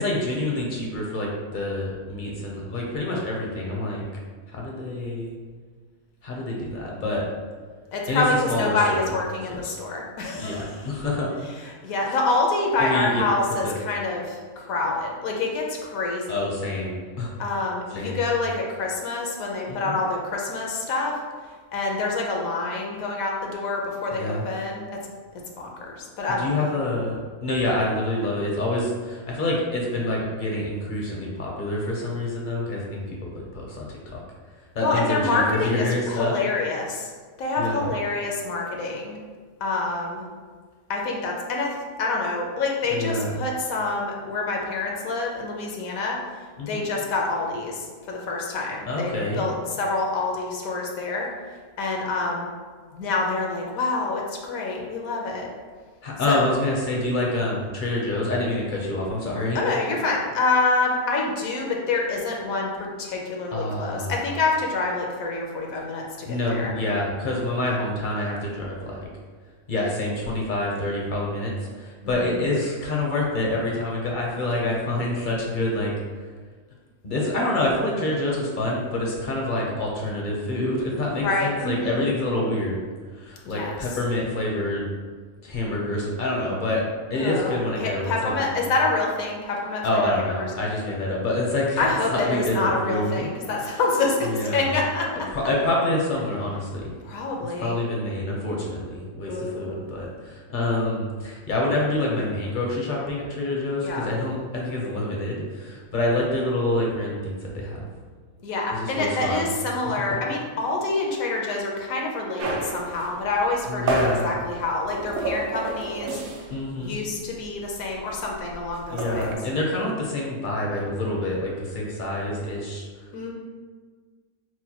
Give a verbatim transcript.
like, genuinely cheaper for, like, the meats and, like, pretty much everything. I'm like, "How did they how did they do that?" But It's and it's probably a 'cause smaller nobody is store, working in the so store. yeah. Yeah, the Aldi by our house is kind of crowded, like, it gets crazy. Oh, same. Um, you Same. go, like, at Christmas when they put out all the Christmas stuff, and there's, like, a line going out the door before they Yeah. open. It's it's bonkers, but Do I you have a No, yeah, I literally love it. It's always I feel like it's been, like, getting increasingly popular for some reason, though, 'cause I think people, like, post on TikTok that Well, and things are their cheaper marketing here and is stuff. hilarious. They have Yeah. hilarious marketing. Um, I think that's and I I don't know, like, they just Yeah. put some where my parents live in Louisiana, they Mhm. just got Aldis for the first time. They Okay. built several Aldi stores there, and, um, now they're like, "Wow, it's great, we love it." H uh, I was So gonna say, do you like, um, Trader Joe's? I didn't mean to cut you off, I'm sorry. Oh, no, you're fine. Um, I do, but there isn't one particularly close. I think I have to Um drive, like, thirty or forty-five minutes to get No, there. yeah, 'cause in my hometown, I have to drive, like yeah, same twenty-five, thirty probably minutes, but it is kind of worth it every time we go. I feel like I find such good, like this I don't know, I feel like Trader Joe's is fun, but it's kind of like alternative food, if that makes Right, sense. Like, mhm. everything's a little weird, like Yes. peppermint flavored hamburgers, I don't know, but it is good when I get Pe over some. peppermint is that a real thing, peppermint Oh, flavored I don't know. hamburgers? I just made that up, but it's like I hope that something is in the not a real food. thing 'cause that sounds disgusting. Yeah. It pro it probably is somewhere, honestly. It's probably Probably. been made, unfortunately, waste of food, Ooh. but, um, yeah, I would never do, like, my main grocery shopping at Trader Joe's 'cause I Yeah. don't I think it's limited, but I like their little, like, random things that they have. It's Yeah, just and it it is similar. I mean, Aldi and Trader Joe's are kind of related somehow, but I always forget Mhm. exactly how. Like, their parent companies Mhm. used to be the same or something along those Yeah, lines. and they're kinda like the same vibe, like, a little bit, like, the same size-ish. Mm.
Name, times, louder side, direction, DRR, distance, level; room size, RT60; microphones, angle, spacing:
voice 1, 0.0-4.0 4.5-5.3 6.2-7.2 8.1-9.0 9.5-9.6 10.3-11.3 12.8-13.2 13.6-13.8 16.3-17.3 17.9-18.2 19.7-20.0 24.2-24.4 26.4-34.2 34.7-36.4 37.6-37.8 42.9-43.3 46.6-46.9 48.9-49.5 56.0-59.6 63.5-64.1 66.2-69.1 69.7-75.9 77.0-82.9 83.1-84.9 85.4-86.8 87.1-88.6 89.8-91.8 92.1-93.3 94.2-94.7 95.3-96.9 97.6-107.8 108.7-109.5 110.1-110.2 113.7-114.3 116.5-117.0 118.9-122.8, left 1 dB, 50° left, -3 dB, 0.6 m, -27 dB
voice 2, 7.9-10.9 11.6-16.5 17.4-21.1 21.7-24.9 25.6-26.7 34.8-37.1 37.4-39.2 39.6-40.3 40.9-46.2 46.6-51.3 51.8-52.5 52.9-55.5 56.3-56.4 59.5-66.7 72.0-72.4 81.2-82.1 83.4-83.9 87.1-90.5 91.8-95.1 97.0-97.8 99.3-99.8 103.8-104.1 108.4-116.2 116.8-119.4 123.1-123.3, left 3 dB, 75° left, 0 dB, 1.1 m, -27 dB
sound 1, 112.4-116.6 116.9-117.1 117.4-119.3, right 2 dB, 70° right, 0.5 m, -30 dB
6.0 x 2.2 x 2.8 m, 1.5 s
omnidirectional pair, 1.6 m